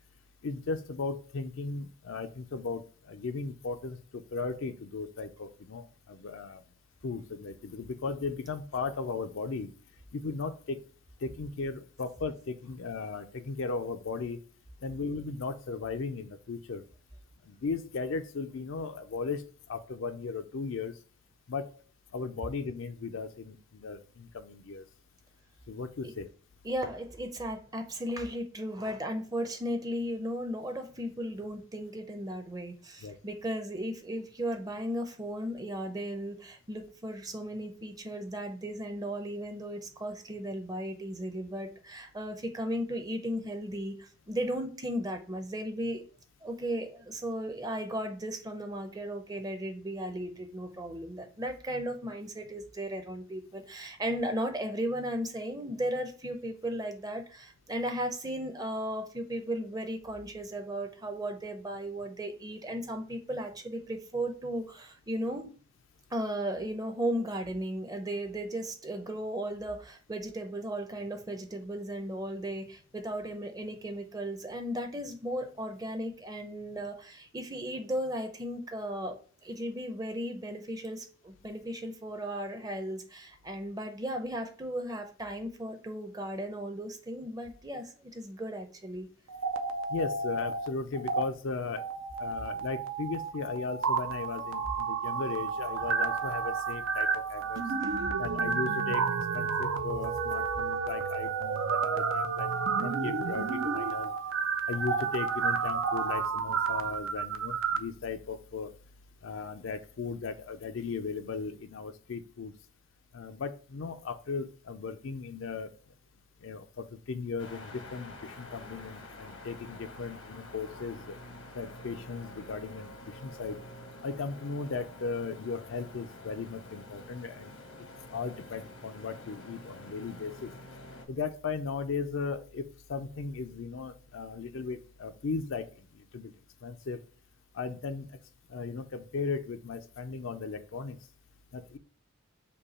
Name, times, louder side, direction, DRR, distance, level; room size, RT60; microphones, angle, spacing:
voice 1, 0.4-6.6 7.0-9.7 10.1-10.8 11.2-14.4 14.8-16.8 17.5-21.0 21.5-21.7 22.1-24.8 25.7-26.3 33.0-33.2 89.9-91.9 92.2-97.6 98.2-99.1 99.3-102.5 102.8-104.1 104.7-108.7 109.2-112.5 113.1-115.7 116.4-121.1 121.5-123.6 124.0-127.5 127.8-127.9 128.1-130.5 131.1-136.3 136.6-137.0 137.5-138.1 138.5-141.0 141.5-141.8, left 4 dB, 65° left, 9 dB, 0.5 m, -36 dB
voice 2, 26.6-46.0 46.4-65.5 66.1-79.2 79.4-89.1 97.8-98.1, equal, 20° right, 5 dB, 0.6 m, -36 dB
sound 1, 89.3-90.7 90.9-91.2 91.8-107.8, right 5 dB, 70° right, 0.5 m, -31 dB
sound 2, 117.4-131.1, left 1 dB, 85° left, 1.1 m, -48 dB
5.3 x 2.3 x 4.2 m, 0.41 s
head